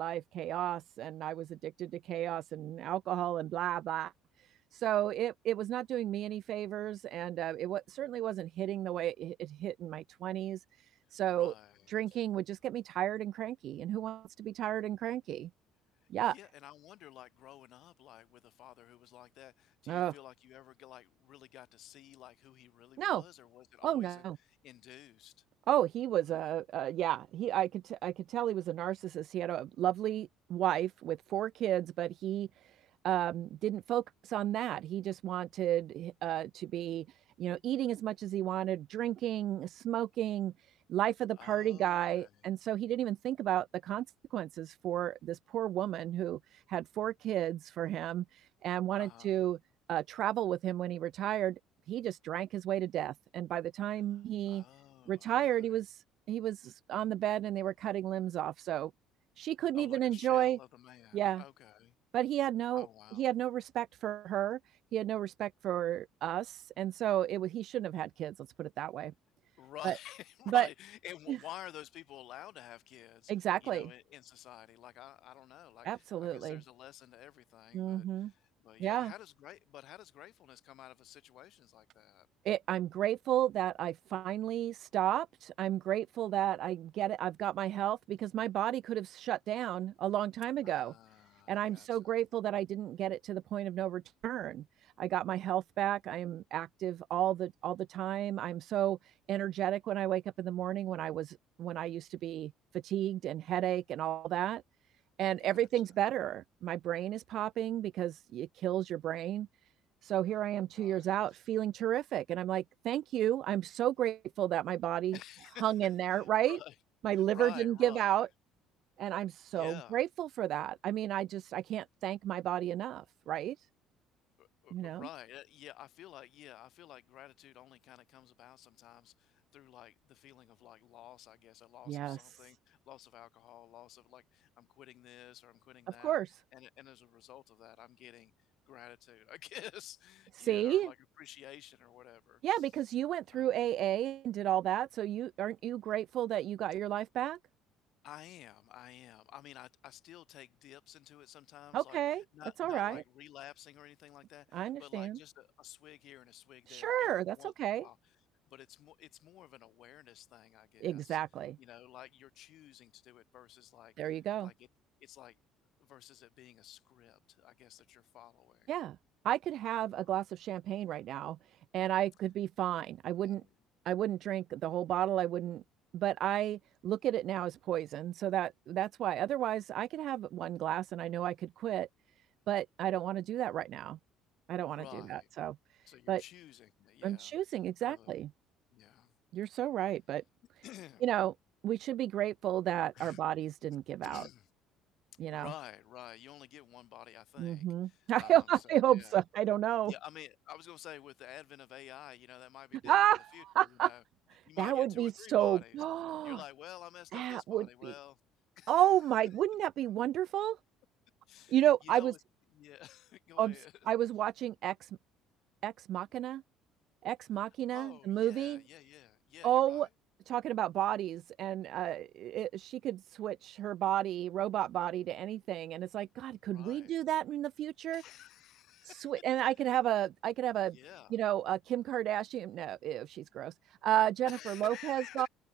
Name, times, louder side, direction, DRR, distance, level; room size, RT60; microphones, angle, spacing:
voice 1, 0.0-4.1 4.7-10.6 11.1-11.5 11.9-15.5 16.1-16.3 19.9-20.1 23.0-23.2 23.8-24.4 25.7-32.8 33.0-37.1 37.4-40.5 40.9-44.1 44.3-49.6 49.9-51.6 51.9-54.6 55.1-58.9 59.4-60.6 61.1-61.4 62.1-62.9 63.2-64.6 64.9-69.1 69.8-69.9 70.5-70.7 71.3-71.4 73.3-73.9 75.8-76.6 77.7-78.3 78.8-79.1 82.5-90.9 91.5-104.6 105.2-109.5 110.0-115.2 115.6-116.6 117.0-118.3 119.0-123.6 124.7-125.0 131.9-132.2 136.0-136.3 140.4-140.9 142.4-147.4 151.7-152.2 152.6-153.0 154.5-155.2 156.7-157.9 160.8-161.6 164.0-164.5 168.7-169.0 169.2-171.4 171.7-173.4 173.9-175.6 175.9-181.9 182.5-184.0 184.5-185.6 186.1-186.2 187.0-188.3 189.3-190.2 191.0-191.3 191.6-194.2 195.2-195.5 197.4-199.9 202.8-203.2 203.6-203.9 204.6-206.4 207.1-207.9 208.7-210.6 211.5-212.1 213.4-213.6 213.9-214.9 215.6-216.4 217.0-218.6 219.4-219.9 220.3-228.0 228.8-230.8 231.1-235.3, right 12 dB, 60° right, 0.3 m, -32 dB
voice 2, 11.2-12.2 16.2-25.4 26.3-26.4 41.4-42.3 49.0-49.4 53.9-55.7 59.7-61.9 62.7-63.3 69.6-82.3 90.6-92.1 105.4-105.7 110.7-111.2 115.1-116.7 117.1-118.3 119.5-120.0 124.4-136.2 136.5-138.3 138.7-142.6 143.3-143.7 148.0-158.0 158.5-161.2 161.6-164.1 164.4-164.7 165.0-165.4 165.8-168.7 169.7-170.1 173.2-173.5 184.6-185.3 185.9-187.4 187.8-188.2 188.7-189.1 190.6-191.1 192.9-193.2 194.0-194.5 195.3-199.2 199.8-202.9 203.3-204.0 204.5-205.8 206.2-208.2 208.6-208.9 211.3-212.2 212.5-213.7 217.7-219.9 226.5-227.0 227.9-229.1 230.7-231.2 234.2-235.3, left 13 dB, 65° left, 6.8 m, -52 dB
open air
cardioid pair, 100°, 0 cm